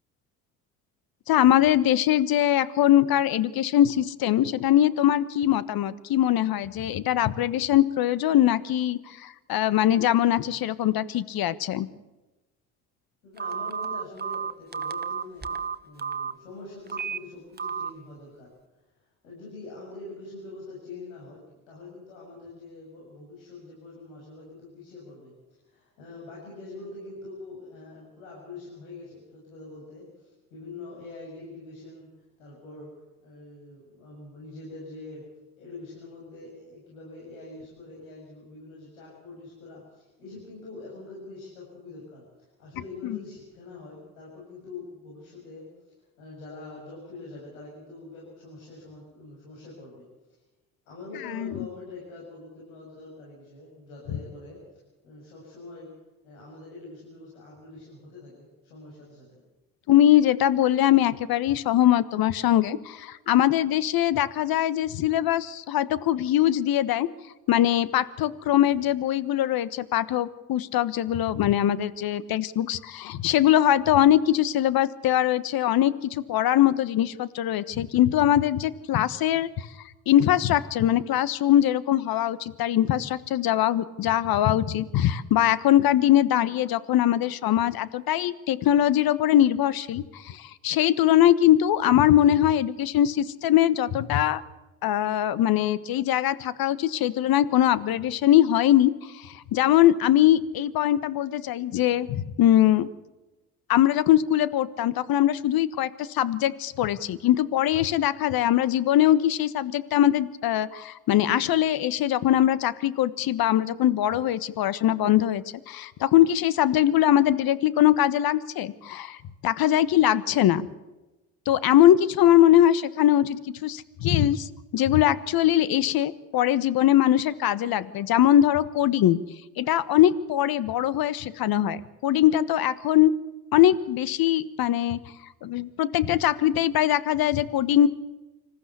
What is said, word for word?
আচ্ছা, আমাদের দেশের যে এখনকার এডুকেশন সিস্টেম, সেটা নিয়ে তোমার কি মতামত? কি মনে হয় যে এটার আপগ্রেডেশন প্রয়োজন, নাকি আহ, মানে যেমন আছে সেরকমটা ঠিকই আছে? না, আমার মতে আসলে দেখো বর্তমানে উম, সময়ের সাথে সাথে কিন্তু সবকিছু চেঞ্জ হওয়া দরকার। যদি আমাদের এডুকেশন ব্যবস্থা চেঞ্জ না হয় তাহলে কিন্তু আমাদের যে ভ- ভবিষ্যৎ যে প্রজন্ম সবাই কিন্তু পিছিয়ে পড়বে। আহ, বাকি দেশগুলোতে কিন্তু আহ, পুরো আপগ্রেডেশন হয়ে গেছে সত্যি কথা বলতে। বিভিন্ন এআই যে ইন্টিগ্রেশন, তারপর আহ, উম, নিজেদের যে এডুকেশনের মধ্যে কিভাবে এআই ইউজ করে এআই বিভিন্ন যে চার্টবোর্ড ইউজ করা, এসব কিন্তু এখনকার দিনে শেখা খুবই দরকার। আসলে এগুলো হুম। যদি শিক্ষা না হয় তারপর কিন্তু ভবিষ্যতে আহ, যারা জব ফিল্ডে যাবে তারা কিন্তু ব্যাপক সমস্যায় সমান- উম, সমস্যায় পড়বে। আমার মনে হ্যাঁ। হয় গভর্নমেন্টের একটা পদক্ষেপ নেওয়া দরকার এই বিষয়ে, যাতে করে সব সময় আমাদের এডুকেশন ব্যবস্থা আপগ্রেডেশন হতে থাকে সময়ের সাথে সাথে। তুমি যেটা বললে আমি একেবারেই সহমত তোমার সঙ্গে। আমাদের দেশে দেখা যায় যে সিলেবাস হয়তো খুব হিউজ দিয়ে দেয়, মানে পাঠ্যক্রমের যে বইগুলো রয়েছে, পাঠ্য পুস্তক যেগুলো, মানে আমাদের যে টেক্সট বুকস, সেগুলো হয়তো অনেক কিছু সিলেবাস দেওয়া রয়েছে, অনেক কিছু পড়ার মতো জিনিসপত্র রয়েছে, কিন্তু আমাদের যে ক্লাসের ইনফ্রাস্ট্রাকচার, মানে ক্লাসরুম যেরকম হওয়া উচিত তার ইনফ্রাস্ট্রাকচার যাওয়া হু- যা হওয়া উচিত, বা এখনকার দিনে দাঁড়িয়ে যখন আমাদের সমাজ এতটাই টেকনোলজির ওপরে নির্ভরশীল, সেই তুলনায় কিন্তু আমার মনে হয় এডুকেশন সিস্টেমের যতটা আহ, মানে যেই জায়গায় থাকা উচিত সেই তুলনায় কোনো আপগ্রেডেশনই হয়নি। যেমন আমি এই পয়েন্টটা বলতে চাই যে উম আমরা যখন স্কুলে পড়তাম তখন আমরা শুধুই কয়েকটা সাবজেক্টস পড়েছি, কিন্তু পরে এসে দেখা যায় আমরা জীবনেও কি সেই সাবজেক্টটা আমাদের আহ, মানে আসলে এসে যখন আমরা চাকরি করছি বা আমরা যখন বড় হয়েছি, পড়াশোনা বন্ধ হয়েছে, তখন কি সেই সাবজেক্টগুলো আমাদের ডিরেক্টলি কোনো কাজে লাগছে? দেখা যায় কি লাগছে না। তো এমন কিছু আমার মনে হয় শেখানো উচিত, কিছু স্কিলস যেগুলো অ্যাকচুয়ালি এসে পরে জীবনে মানুষের কাজে লাগবে। যেমন ধরো কোডিং, এটা অনেক পরে বড় হয়ে শেখানো হয়। কোডিংটা তো এখন অনেক বেশি, মানে প্রত্যেকটা চাকরিতেই প্রায় দেখা যায় যে কোডিং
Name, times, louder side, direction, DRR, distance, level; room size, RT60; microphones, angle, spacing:
voice 1, 1.3-11.9 43.0-43.2 51.2-51.5 59.9-67.1 67.5-79.7 80.1-94.4 94.8-102.9 103.7-119.2 119.4-120.7 121.5-129.2 129.6-133.1 133.5-135.0 135.4-137.9, left 12 dB, 55° left, 17 dB, 1.3 m, -22 dB
voice 2, 13.2-18.5 19.2-32.9 33.2-35.2 35.6-50.4 50.9-55.9 56.2-59.4, left 3 dB, 80° left, -5 dB, 7.4 m, -44 dB
Telephone, 13.4-16.3 16.9-17.2 17.6-17.9, right 6 dB, 25° right, 1.4 m, -31 dB
26.0 x 14.5 x 8.3 m, 1.1 s
hypercardioid pair, 50°, 41 cm